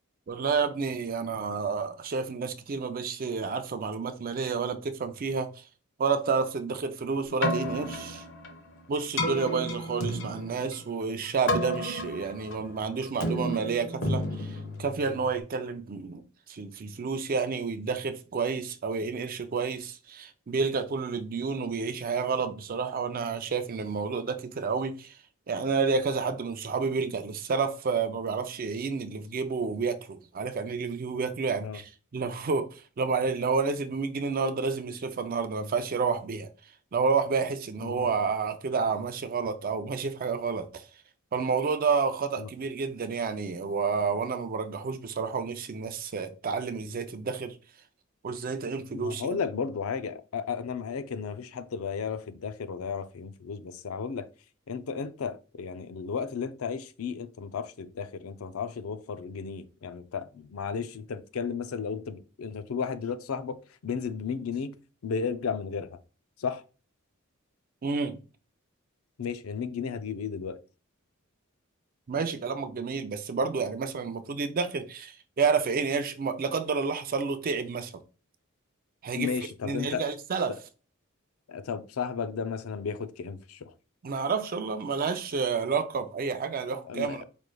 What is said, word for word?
والله يا ابني انا شايف الناس كتير ما بقتش عارفه معلومات ماليه ولا بتفهم فيها، ولا بتعرف تدخر فلوس ولا تعين قرش. بص الدنيا بايظه خالص مع الناس، والشعب ده مش يعني ما ما عندوش معلومه ماليه كافله كافيه ان هو يتكلم في في الفلوس يعني، ويدخر كويس او يعين قرش كويس. بيلجأ كله للديون وبيعيش حياه غلط بصراحه، وانا شايف ان الموضوع ده كتير قوي. يعني انا ليا كذا حد من صحابي بيلجأ للسلف، آه، ما بيعرفش يعين اللي في جيبه وبياكله. عارف يعني ايه اللي في جيبه بياكله يعني؟ اه. لو لو معلش- لو هو نازل ب مية جنيه النهارده لازم يصرفها النهارده، ما ينفعش يروح بيها. لو هو روح بيها يحس ان هو مم. كده ماشي غلط او ماشي في حاجه غلط. فالموضوع ده خطأ اه. كبير جدا يعني، و... وانا ما برجحوش بصراحه، ونفسي الناس تتعلم ازاي تدخر وازاي تعين ما فلوس هقول لك يعني. برضو حاجة، أ- أ- أنا معاك إن مفيش حد بقى يعرف يدخر ولا يعرف يعين فلوس، بس هقول لك. أنت أنت يعني الوقت اللي أنت عايش فيه أنت ما تعرفش تدخر، أنت ما تعرفش توفر جنيه. يعني أنت معلش، أنت بتتكلم مثلا لو أنت بت... أنت بتقول واحد دلوقتي صاحبك بينزل ب مية جنيه بيرجع من غيرها، صح؟ امم ماشي، ال مية جنيه هتجيب إيه دلوقتي؟ ماشي كلامك جميل، بس برضو يعني مثلا المفروض يتدخر، يعرف يعين قرش. ما- لا قدر الله حصل له تعب مثلا، هيجيب فلوس ماشي، طب منين؟ هيرجع أنت، يستلف. طب صاحبك ده مثلا بياخد كام في الشهر؟ ما اعرفش والله، ملهاش علاقه باي حاجه، هياخد كام.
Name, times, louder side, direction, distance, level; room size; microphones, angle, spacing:
voice 1, 0.3-5.5 6.0-8.2 8.9-16.2 16.5-25.1 25.5-32.7 33.0-36.5 36.9-40.8 41.3-47.6 48.2-49.4 67.8-68.2 72.1-77.9 79.0-79.3 79.6-80.5 84.0-87.2, right 5 dB, 45° right, 0.4 m, -30 dB
Keyboard (musical), 7.2-15.4, equal, 65° left, 1.1 m, -33 dB
voice 2, 48.9-54.3 54.7-64.8 65.0-66.0 66.4-66.6 69.2-70.6 79.1-80.0 81.5-83.7 86.9-87.2, left 6 dB, 80° left, 0.4 m, -34 dB
5.1 x 3.2 x 2.2 m
head